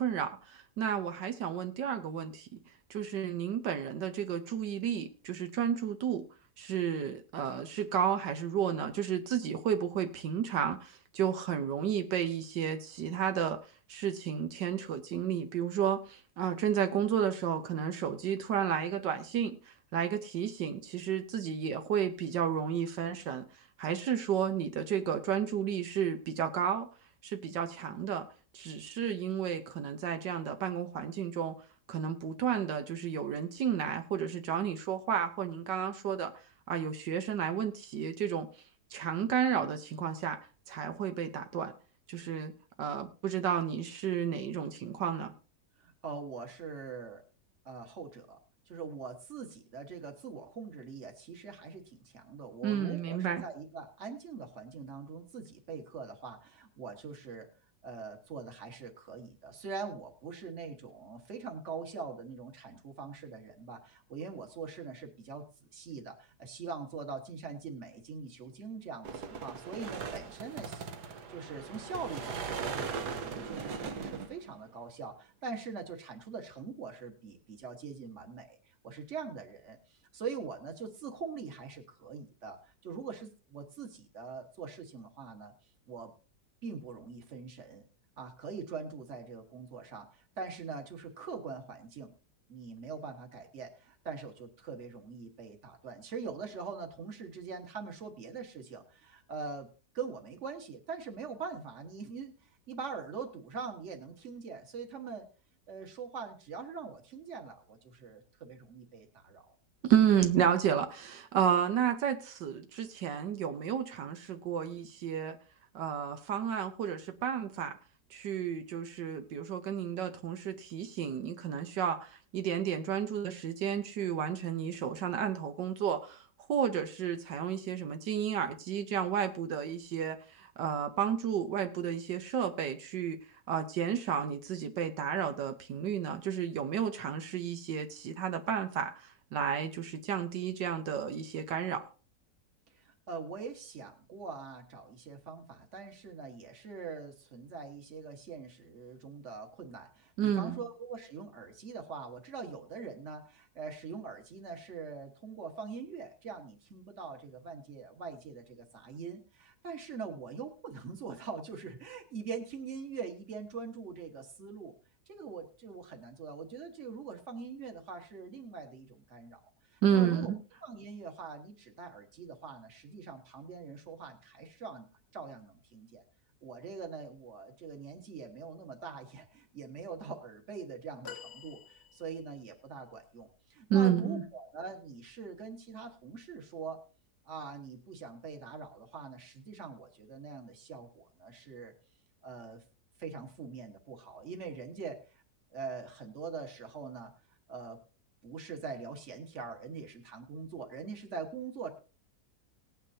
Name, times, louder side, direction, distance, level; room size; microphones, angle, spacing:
voice 1, 0.0-2.6 2.9-6.3 6.6-13.6 13.9-23.5 23.8-26.9 27.2-28.3 28.5-31.6 31.9-36.3 36.7-38.5 38.9-40.4 40.7-41.7 42.1-42.5 42.8-45.3 52.6-53.4 109.8-115.4 115.7-117.8 118.1-126.2 126.5-133.2 133.5-141.8 150.2-150.6 169.8-170.4 183.7-184.2, right 8 dB, 85° right, 1.6 m, -32 dB
voice 2, 45.8-47.2 47.6-48.4 48.7-57.5 57.8-65.5 65.7-85.5 85.9-86.1 86.6-87.8 88.2-92.1 92.5-99.7 99.9-105.3 105.7-109.4 142.7-164.7 165.1-169.4 169.7-170.3 170.6-174.9 175.1-176.0 176.4-186.8 187.2-191.7 192.2-192.6 193.0-195.2 195.5-197.1 197.5-197.8 198.2-201.7, right 5 dB, 45° right, 1.7 m, -43 dB
sound 1, 69.0-74.5, right 5 dB, 70° right, 1.5 m, -39 dB
sound 2, 181.0-182.5 183.2-183.3, left 7 dB, 50° left, 0.9 m, -48 dB
19.0 x 8.9 x 2.7 m
omnidirectional pair, 1.8 m